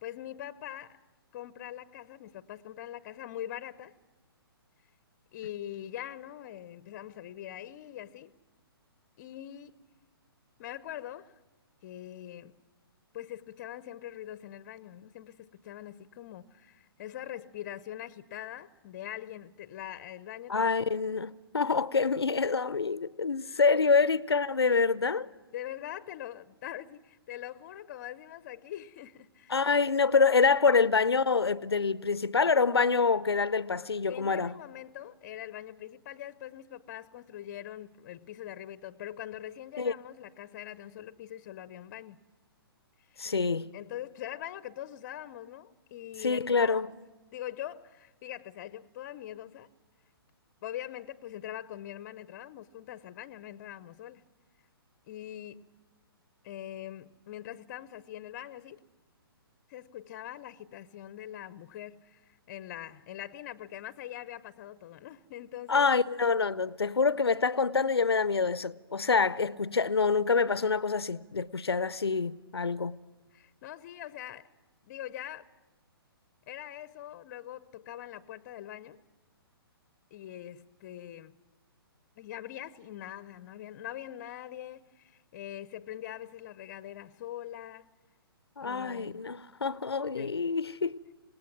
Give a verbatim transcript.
pues mi papá compra la casa, mis papás compran la casa muy barata y ya, ¿no? Eh, empezamos a vivir ahí y así. Y me acuerdo que pues se escuchaban siempre ruidos en el baño, ¿no? Siempre se escuchaban así como esa respiración agitada de alguien. La, el baño... Ay, no, oh, qué miedo, amiga. ¿En serio, Erika? ¿De verdad? De verdad, te lo, te lo juro, como decimos aquí. Ay, no, pero ¿era por el baño eh, del principal o era un baño que era el del pasillo? ¿Cómo era? En ese momento era el baño principal, ya después mis papás construyeron el piso de arriba y todo, pero cuando recién llegamos, sí, la casa era de un solo piso y solo había un baño. Sí. Entonces, pues era el baño que todos usábamos, ¿no? Y sí, entonces, claro. Digo, yo, fíjate, o sea, yo toda miedosa, obviamente, pues entraba con mi hermana, entrábamos juntas al baño, no entrábamos solas. Y eh, mientras estábamos así en el baño, así, se escuchaba la agitación de la mujer en la, en la tina, porque además ahí había pasado todo, ¿no? Entonces... Ay, no, no, no, te juro que me estás contando y ya me da miedo eso. O sea, escuchar, no, nunca me pasó una cosa así, de escuchar así algo. No, sí, o sea, digo, ya era eso, luego tocaban la puerta del baño y este, y abría sin nada, no había, no había nadie, eh, se prendía a veces la regadera sola. Ay, no, oye.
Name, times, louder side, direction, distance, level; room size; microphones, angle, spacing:
voice 1, 0.0-1.1 1.3-3.9 5.3-8.3 9.2-9.8 10.6-11.4 11.8-12.6 13.1-20.7 23.4-23.9 25.5-29.6 34.1-42.2 43.1-43.3 43.7-46.9 47.3-49.7 50.6-54.2 55.1-55.7 56.4-58.8 59.7-65.9 71.6-71.7 73.3-74.5 74.8-75.5 76.5-79.0 80.1-81.4 82.2-87.9 88.6-89.4 90.1-90.4, left 12 dB, 35° left, 0.7 m, -43 dB
voice 2, 20.5-25.3 29.5-34.6 39.8-39.9 43.2-43.7 46.2-46.9 65.7-73.0 88.6-91.0, left 5 dB, 85° left, 0.6 m, -26 dB
27.0 x 19.0 x 5.9 m
figure-of-eight pair, 125°, 13 cm